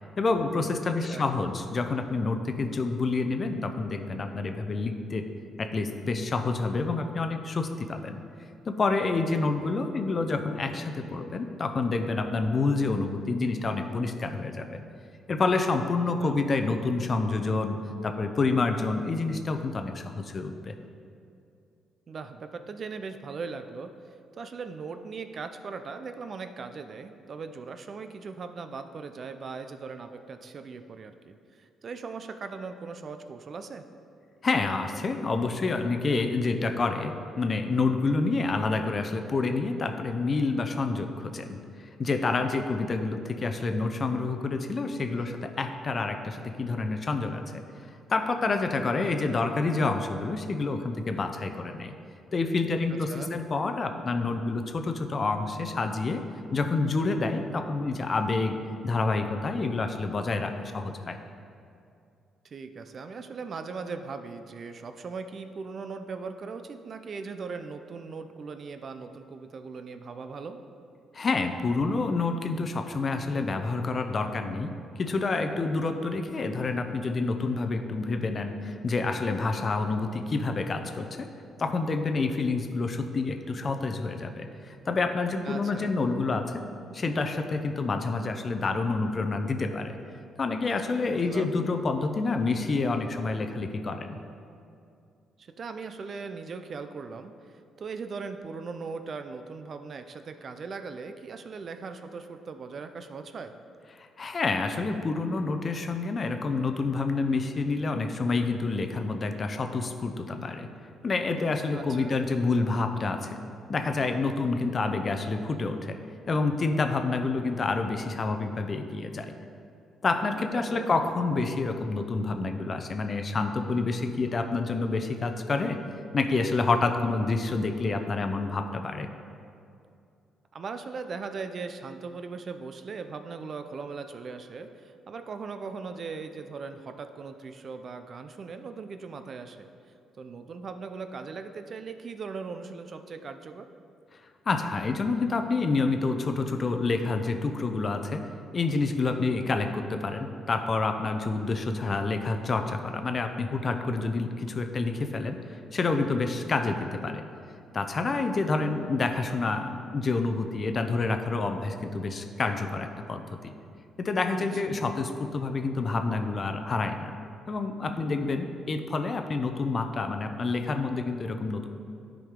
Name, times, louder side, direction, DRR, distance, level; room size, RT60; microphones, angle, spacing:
voice 1, 0.2-5.3 5.6-8.2 8.6-14.8 15.3-17.8 18.0-20.7 34.4-47.4 48.1-52.0 52.3-56.2 56.5-58.6 58.8-61.2 71.1-81.3 81.6-86.6 86.9-90.0 90.4-94.2 104.0-110.7 111.0-113.4 113.7-116.0 116.3-119.3 120.0-125.8 126.1-129.1 144.5-157.2 157.7-163.5 164.0-167.1 167.5-171.7, left 3 dB, 40° left, 6 dB, 0.6 m, -28 dB
voice 2, 0.8-1.4 16.2-16.4 22.1-33.8 45.1-45.4 53.1-53.3 62.4-70.6 85.4-85.9 91.1-91.5 95.4-103.5 111.7-112.2 120.4-120.9 130.5-139.7 140.2-143.7 164.4-164.8, right 4 dB, 50° right, 8 dB, 0.5 m, -39 dB
10.5 x 5.0 x 3.7 m, 2.5 s
cardioid pair, 90°, 0 cm